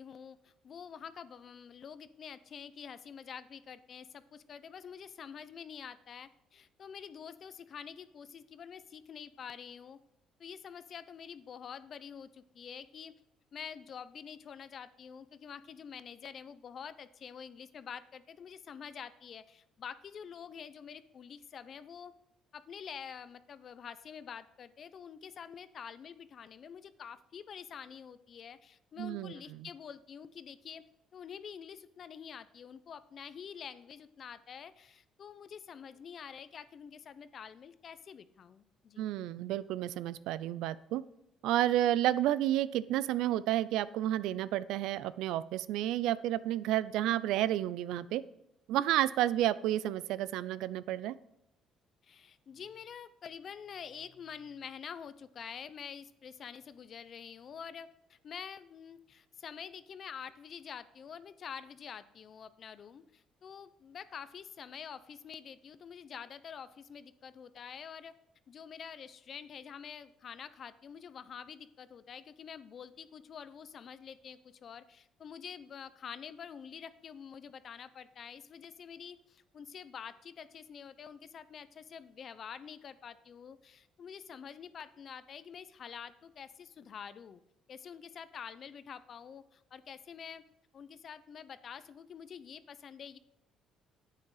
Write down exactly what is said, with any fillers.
हूँ, वो वहाँ का ब लोग इतने अच्छे हैं कि हँसी मज़ाक भी करते हैं, सब कुछ करते हैं, बस मुझे समझ में नहीं आता है। तो मेरी दोस्त ने वो सिखाने की कोशिश की पर मैं सीख नहीं पा रही हूँ। तो ये समस्या तो मेरी बहुत बड़ी हो चुकी है कि मैं जॉब भी नहीं छोड़ना चाहती हूँ क्योंकि वहाँ के जो मैनेजर हैं वो बहुत अच्छे हैं, वो इंग्लिश में बात करते हैं तो मुझे समझ आती है। बाकी जो लोग हैं, जो मेरे कलीग सब हैं, वो अपने लै मतलब भाषा में बात करते हैं, तो उनके साथ मेरे तालमेल बिठाने में मुझे काफ़ी परेशानी होती है। मैं उनको लिख के हुँ। बोलती हूँ कि देखिए, तो उन्हें भी इंग्लिश उतना नहीं आती है, उनको अपना ही लैंग्वेज उतना आता है, तो मुझे समझ नहीं आ रहा है कि आखिर उनके साथ मैं तालमेल कैसे बिठाऊँ? जी। हुँ, बिल्कुल मैं समझ पा रही हूँ बात को। और लगभग ये कितना समय होता है कि आपको वहाँ देना पड़ता है अपने ऑफ़िस में या फिर अपने घर जहाँ आप रह रही होंगी वहाँ पे, वहाँ आस-पास भी आपको ये समस्या का सामना करना पड़ रहा है? जी, मेरा करीबन एक मन महीना हो चुका है, मैं इस परेशानी से गुज़र रही हूँ और मैं उम, समय देखिए मैं आठ बजे जाती हूँ और मैं चार बजे आती हूँ अपना रूम। तो मैं काफ़ी समय ऑफ़िस में ही देती हूँ, तो मुझे ज़्यादातर ऑफ़िस में दिक्कत होता है और जो मेरा रेस्टोरेंट है, जहाँ मैं खाना खाती हूँ, मुझे वहाँ भी दिक्कत होता है क्योंकि मैं बोलती कुछ हूँ और वो समझ लेते हैं कुछ और। तो मुझे ब खाने पर उँगली रख के मुझे बताना पड़ता है। इस वज़ह से मेरी उनसे बातचीत अच्छे से नहीं होता है, उनके साथ मैं अच्छे से व्यवहार नहीं कर पाती हूँ। तो मुझे समझ नहीं पात आता है कि मैं इस हालात को कैसे सुधारूँ? कैसे उनके साथ तालमेल बिठा पाऊँ और कैसे मैं उनके साथ मैं बता सकूँ कि मुझे ये पसंद है, ये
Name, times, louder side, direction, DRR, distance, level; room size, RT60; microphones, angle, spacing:
voice 1, 0.0-10.0 10.4-13.2 13.5-22.1 22.5-39.1 52.0-68.1 68.5-87.4 87.7-90.5 90.7-93.2, left 7 dB, 50° left, 14 dB, 0.7 m, -47 dB
voice 2, 29.0-29.7 39.0-41.0 41.4-48.2 48.7-51.1, right 13 dB, 85° right, 17 dB, 0.5 m, -31 dB
10.5 x 8.6 x 4.9 m, 0.81 s
cardioid pair, 110°, 0 cm